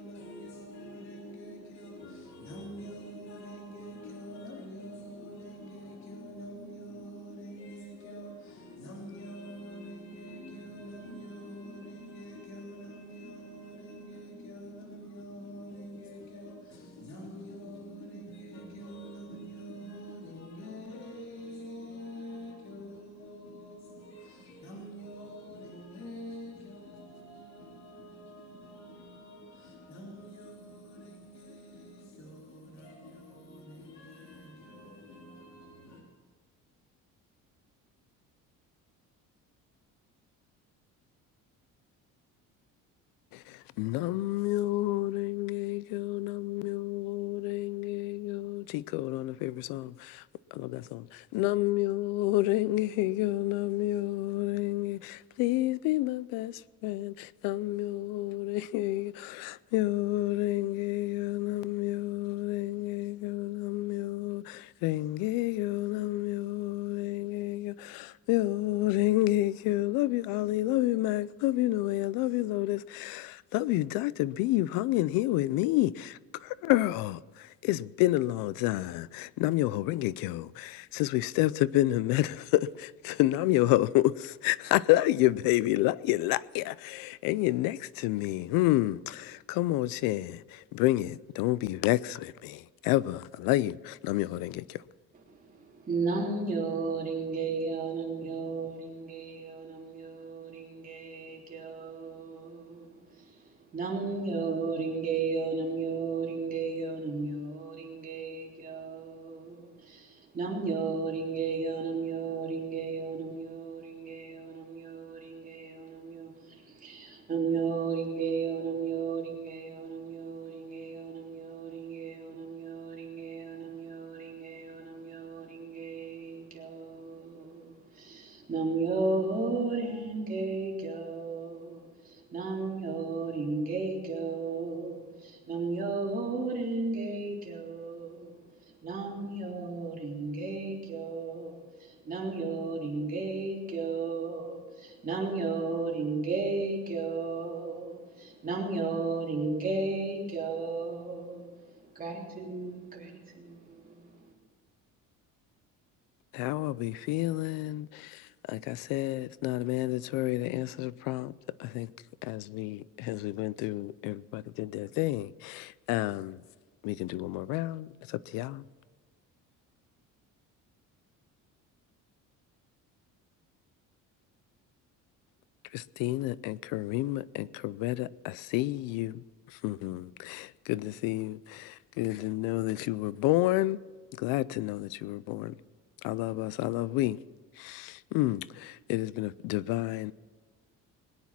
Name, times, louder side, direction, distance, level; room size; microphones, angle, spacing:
voice 1, 0.0-36.0, equal, 55° left, 3.4 m, -45 dB
voice 2, 43.3-50.2 50.5-94.8 156.3-161.3 161.6-161.9 162.2-166.4 166.8-168.6 175.7-183.8 184.2-185.6 186.0-187.2 187.6-190.1, left 17 dB, 90° left, 0.6 m, -29 dB
voice 3, 95.3-138.4 138.8-154.3, right 4 dB, 25° right, 3.6 m, -34 dB
21.5 x 9.6 x 6.0 m
cardioid pair, 140°, 33 cm